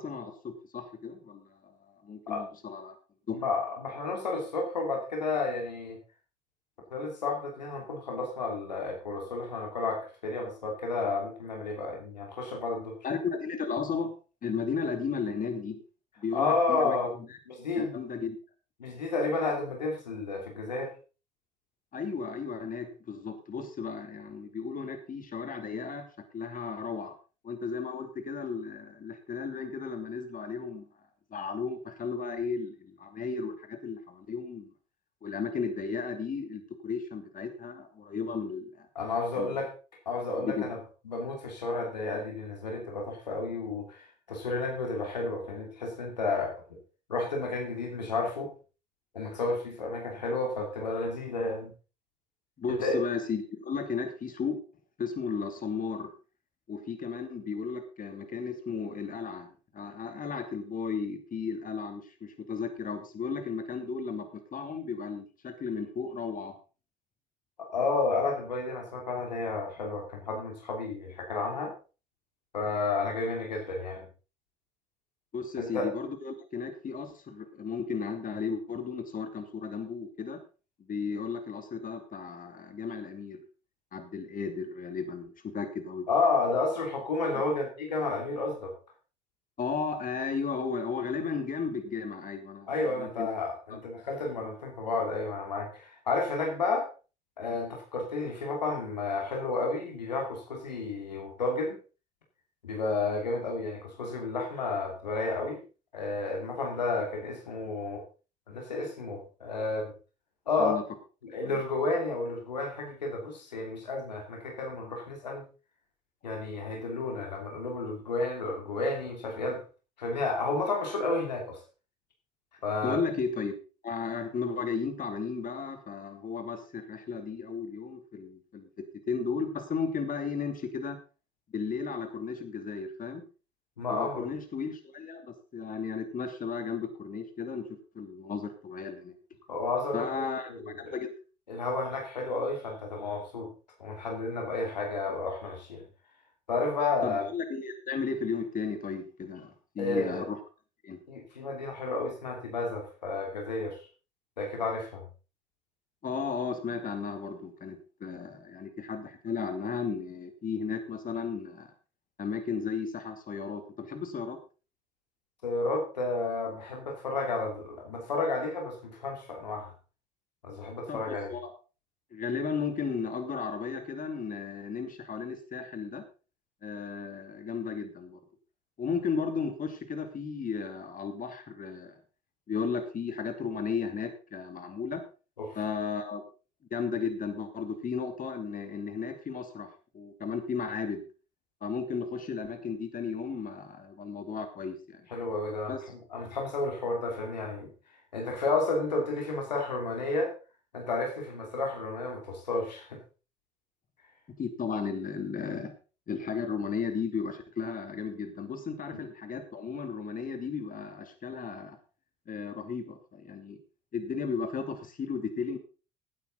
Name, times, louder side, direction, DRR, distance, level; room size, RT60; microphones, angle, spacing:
voice 1, 0.0-3.0 3.3-3.4 13.0-14.1 14.4-15.8 16.2-17.0 17.3-17.4 17.7-18.4 21.9-27.1 27.4-30.9 31.3-34.7 35.2-38.9 39.4-39.6 40.4-40.7 52.6-54.6 55.0-56.1 56.7-66.6 75.3-80.4 80.8-83.4 83.9-86.1 87.3-87.4 89.6-93.3 93.7-93.8 110.6-110.8 111.4-111.6 122.8-123.5 123.8-131.0 131.5-133.2 133.9-137.7 137.9-139.2 139.9-141.1 147.0-150.4 150.8-151.0 156.0-161.7 162.2-164.4 170.9-171.5 172.1-176.0 176.6-178.2 178.8-182.0 182.5-185.0 185.5-186.2 186.7-191.0 191.6-195.0 195.7-195.8 204.3-205.7 206.1-211.8 212.3-213.6 213.9-215.6, left 5 dB, 40° left, 8 dB, 2.8 m, -34 dB
voice 2, 3.3-6.0 6.9-13.0 16.3-17.1 17.5-18.0 18.8-20.9 38.9-39.7 40.1-40.8 41.1-46.8 47.1-48.5 49.1-51.7 52.7-53.0 67.6-71.7 72.5-74.0 75.6-75.9 86.1-88.7 92.7-96.9 97.4-101.8 102.6-105.6 105.9-108.0 108.5-109.9 110.5-110.7 111.2-115.4 116.2-119.6 120.0-121.6 122.6-123.0 133.8-134.2 139.5-140.1 140.5-140.9 141.5-143.5 143.8-145.8 146.5-147.3 149.8-150.2 151.1-153.8 154.4-155.0 165.4-169.7 170.4-171.3 185.4-185.6 195.1-197.7 198.1-200.3 200.7-203.0 208.9-209.0, left 3 dB, 90° left, 1 dB, 2.9 m, -31 dB
16.5 x 9.0 x 4.0 m, 0.34 s
hypercardioid pair, 55°, 21 cm